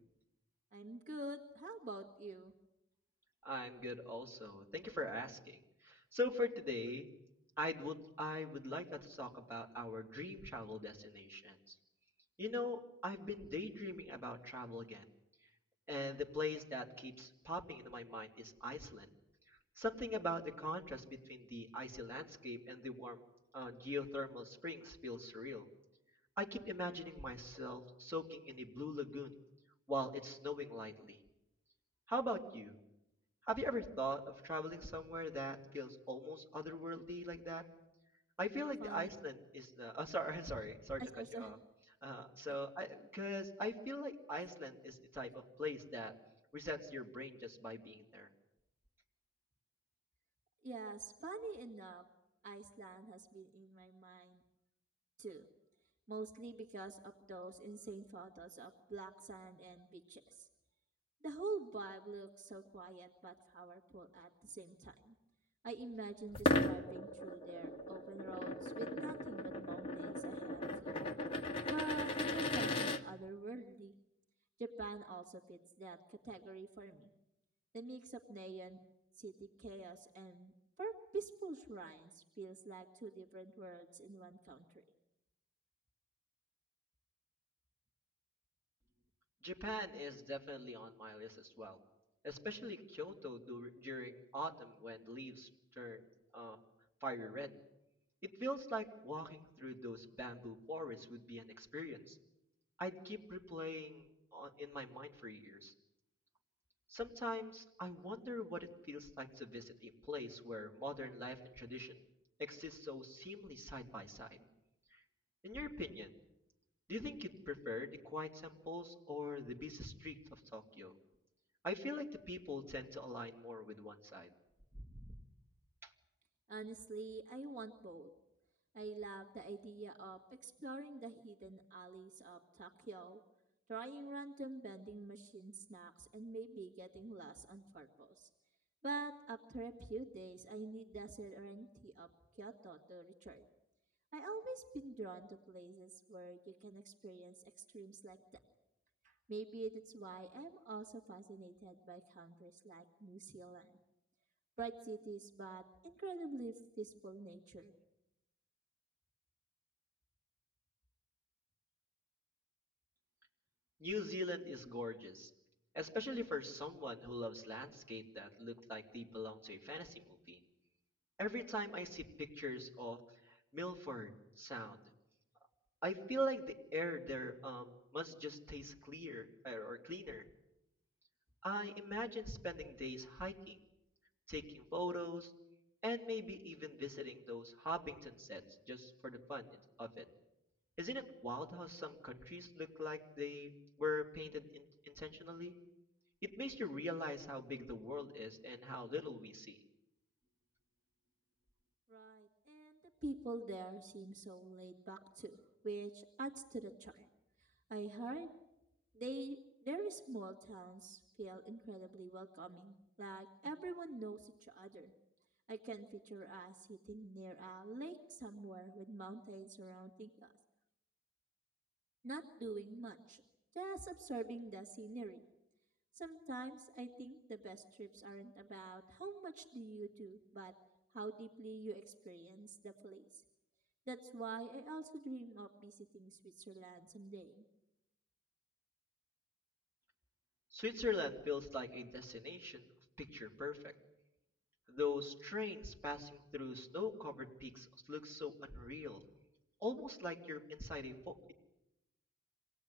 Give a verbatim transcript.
I'm good. How about you? I'm good also. Thank you for asking. So for today, I would I would like us to talk about our dream travel destinations. You know, I've been daydreaming about travel again, and the place that keeps popping into my mind is Iceland. Something about the contrast between the icy landscape and the warm uh, geothermal springs feels surreal. I keep imagining myself soaking in a blue lagoon while it's snowing lightly. How about you? Have you ever thought of traveling somewhere that feels almost otherworldly like that? I feel like the Um, Iceland is the. Oh, sorry, I'm sorry, sorry I to sorry, cut you sorry. off. Uh, so, I because I feel like Iceland is the type of place that resets your brain just by being there. Yes, funny enough, Iceland has been in my mind too. Mostly because of those insane photos of black sand and beaches. The whole vibe looks so quiet but powerful at the same time. I imagine just driving through their open roads with nothing but mountains ahead of you. But even talking otherworldly, Japan also fits that category for me. The mix of neon, city chaos, and per- peaceful shrines feels like two different worlds in one country. Japan is definitely on my list as well, especially Kyoto dur- during autumn when the leaves turn uh, fiery red. It feels like walking through those bamboo forests would be an experience I'd keep replaying on in my mind for years. Sometimes I wonder what it feels like to visit a place where modern life and tradition exist so seamlessly side by side. In your opinion, do you think you'd prefer the quiet temples or the busy streets of Tokyo? I feel like the people tend to align more with one side. Honestly, I want both. I love the idea of exploring the hidden alleys of Tokyo, trying random vending machine snacks, and maybe getting lost on purpose. But after a few days, I need the serenity of Kyoto to recharge. I always been drawn to places where you can experience extremes like that. Maybe that's why I'm also fascinated by countries like New Zealand. Bright cities but incredibly peaceful nature. New Zealand is gorgeous, especially for someone who loves landscape that look like they belong to a fantasy movie. Every time I see pictures of Milford Sound, I feel like the air there um must just taste clear uh, or cleaner. I imagine spending days hiking, taking photos, and maybe even visiting those Hobbiton sets just for the fun it- of it. Isn't it wild how some countries look like they were painted in- intentionally? It makes you realize how big the world is and how little we see. Right, and the people there seem so laid back too, which adds to the charm. I heard they their small towns feel incredibly welcoming, like everyone knows each other. I can picture us sitting near a lake somewhere with mountains surrounding us, not doing much, just observing the scenery. Sometimes I think the best trips aren't about how much do you do, but how deeply you experience the place. That's why I also dream of visiting Switzerland someday. Switzerland feels like a destination of picture perfect. Those trains passing through snow-covered peaks look so unreal, almost like you're inside a fo-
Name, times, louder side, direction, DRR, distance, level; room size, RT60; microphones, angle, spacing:
voice 1, 0.7-2.5 38.8-39.1 41.0-41.5 42.5-42.6 50.6-52.0 52.4-54.4 55.2-55.5 56.1-60.5 61.2-65.1 65.6-71.0 71.7-73.9 74.6-77.1 77.7-78.8 79.2-84.8 126.5-128.1 128.7-133.2 133.7-138.3 138.8-142.1 142.3-143.4 144.1-148.2 149.0-153.7 154.6-157.7 201.9-205.4 205.6-207.1 207.4-208.3 208.9-214.9 215.5-220.3 222.0-223.2 223.5-225.2 225.9-230.5 230.9-233.2 233.9-237.4, right 3 dB, 40° right, 0 dB, 1.8 m, -47 dB
voice 2, 3.4-7.1 7.6-11.8 12.4-15.1 15.9-19.1 19.5-23.2 23.5-25.7 26.4-29.3 29.9-31.2 32.1-32.8 33.4-37.6 38.4-41.0 41.3-41.6 42.0-46.1 46.5-48.3 89.4-91.8 92.2-95.5 95.8-96.1 96.3-96.6 97.0-97.6 98.2-102.2 102.8-105.7 106.9-112.0 112.4-114.4 114.9-115.0 115.4-116.1 116.9-120.9 121.6-124.3 124.7-125.1 125.8-125.9 163.8-165.3 165.7-170.4 171.2-174.8 175.8-180.2 181.4-183.6 184.3-185.3 185.8-190.1 190.8-193.5 193.8-195.5 196.2-199.6 240.5-242.6 243.0-243.7 244.7-249.0 249.6-251.3, left 1 dB, 10° right, -1 dB, 2.8 m, -43 dB
sound 1, 66.3-73.0, left 1 dB, 30° left, 1.6 m, -38 dB
27.0 x 18.5 x 9.9 m, 0.89 s
head